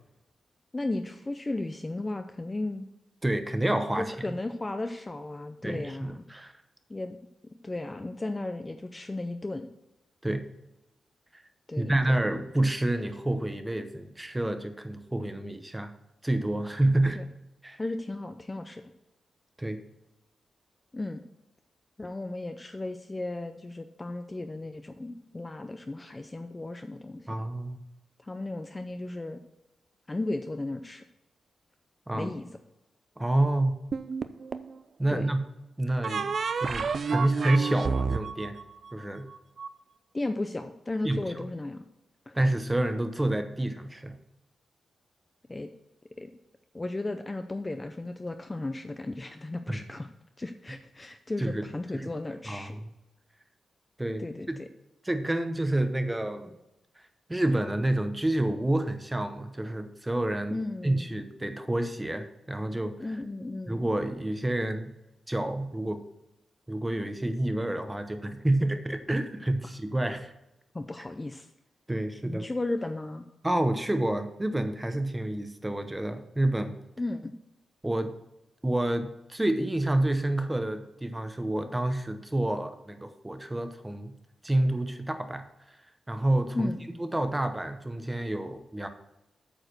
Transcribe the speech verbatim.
那你出去旅行的话，肯定对，肯定要花不可钱。能花的少啊。对，对是的，呀，也对啊，你在那儿也就吃那一顿。对。你在那对对儿不吃，你后悔一辈子；你吃了，就可能后悔那么一下，最多。对，还是挺好，挺好吃的。对，嗯，然后我们也吃了一些就是当地的那种辣的，什么海鲜锅什么东西的。啊他们那种餐厅就是盘腿坐在那儿吃，没啊椅子。哦，那对，那那就是很很小嘛，那种店就是店不小，但是它座位并不小，都是那样。但是所有人都坐在地上吃。诶诶，我觉得按照东北来说，应该坐在炕上吃的感觉，但那不是炕，就就就是盘腿坐那儿吃。啊，对，这对对对，这跟就是那个日本的那种居酒屋很像嘛，就是所有人进嗯去得脱鞋，然后就嗯嗯嗯，如果有些人脚如果如果有一些异味儿的话，就很很奇怪。很不好意思。对，是的。你去过日本吗？啊，我去过日本，还是挺有意思的。我觉得日本，嗯我我最印象最深刻的地方是我当时坐那个火车从京都去大阪，然后从京嗯都到大阪中间有两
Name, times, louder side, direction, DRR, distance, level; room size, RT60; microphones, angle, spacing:
voice 1, 0.7-2.9 3.9-6.2 6.9-7.2 7.6-9.7 11.7-12.2 17.2-17.3 17.8-18.9 20.9-21.2 22.0-27.5 28.2-29.4 30.1-31.0 32.1-32.5 35.1-35.2 40.1-41.8 42.3-42.4 45.5-45.7 46.2-46.3 46.7-50.1 50.4-52.7 54.2-54.7 60.5-61.1 63.0-63.8 70.7-71.5 72.2-73.3 77.0-77.3 86.5-86.8, left 2 dB, 20° left, 8 dB, 0.4 m, -35 dB
voice 2, 3.2-4.1 5.6-6.5 10.2-10.5 11.3-11.4 11.8-15.9 16.2-17.2 17.6-17.8 19.6-19.8 27.3-27.8 32.1-32.3 33.2-33.8 35.0-35.4 35.8-38.6 38.9-39.3 41.0-41.2 42.3-44.1 49.7-49.8 51.4-51.6 51.9-52.1 52.5-52.9 54.0-54.6 55.0-56.5 57.3-60.6 60.8-63.0 63.7-64.9 65.3-66.0 66.7-70.3 71.9-72.5 73.4-76.8 77.8-78.1 78.6-84.1 84.4-85.5 86.1-86.7 87.0-88.9, right 1 dB, 10° right, 8 dB, 0.8 m, -28 dB
sound 1, 33.9-34.8 36.0-39.7, right 5 dB, 45° right, 0.4 m, -30 dB
8.7 x 4.8 x 6.6 m, 0.93 s
wide cardioid pair, 150°, 0 cm